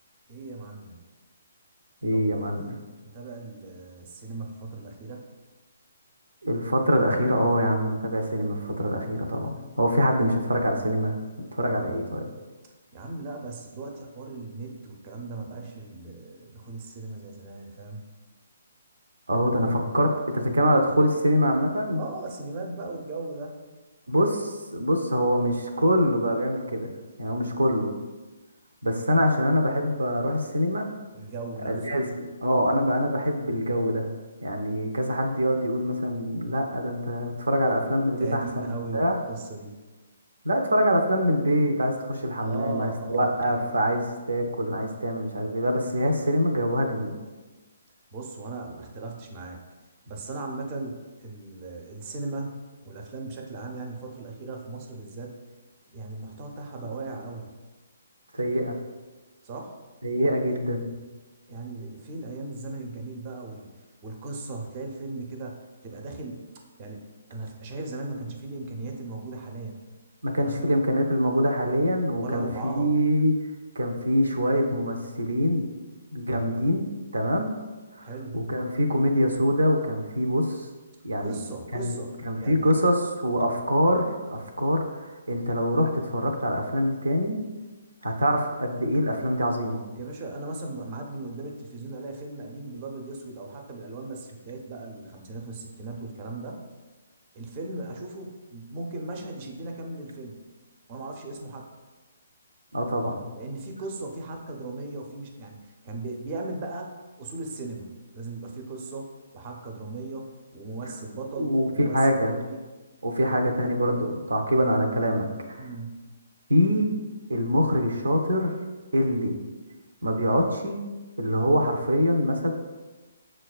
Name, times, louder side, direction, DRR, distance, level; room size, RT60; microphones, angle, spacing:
voice 1, 0.3-1.0 2.0-2.6 3.0-5.3 12.9-18.0 21.9-23.6 31.1-32.1 38.2-39.8 42.4-43.8 48.1-49.6 50.0-55.4 55.9-57.5 59.4-59.8 61.5-63.7 64.0-66.5 66.8-69.8 70.4-70.7 72.2-72.9 78.0-78.4 81.2-82.1 82.4-82.7 89.9-96.6 97.3-100.4 100.9-101.7 103.3-105.6 105.8-112.6 113.3-113.4 115.6-116.0, right 3 dB, 35° right, 2 dB, 0.5 m, -37 dB
voice 2, 2.0-2.8 6.4-11.2 11.6-12.3 19.3-22.0 24.1-26.9 27.2-27.9 28.8-30.9 31.6-34.1 34.4-38.7 38.9-39.2 40.4-47.1 58.3-58.8 60.0-60.9 70.2-73.4 73.8-75.7 76.1-76.8 77.1-77.5 78.0-78.1 78.3-80.7 81.0-81.4 81.7-82.0 82.2-87.4 88.0-89.8 102.7-103.2 111.4-112.4 113.0-115.7 116.5-116.9 117.3-118.6 118.9-119.4 120.0-120.8 121.2-122.5, equal, 85° right, 4 dB, 0.5 m, -24 dB
5.9 x 2.2 x 2.3 m, 1.2 s
hypercardioid pair, 145°, 0 cm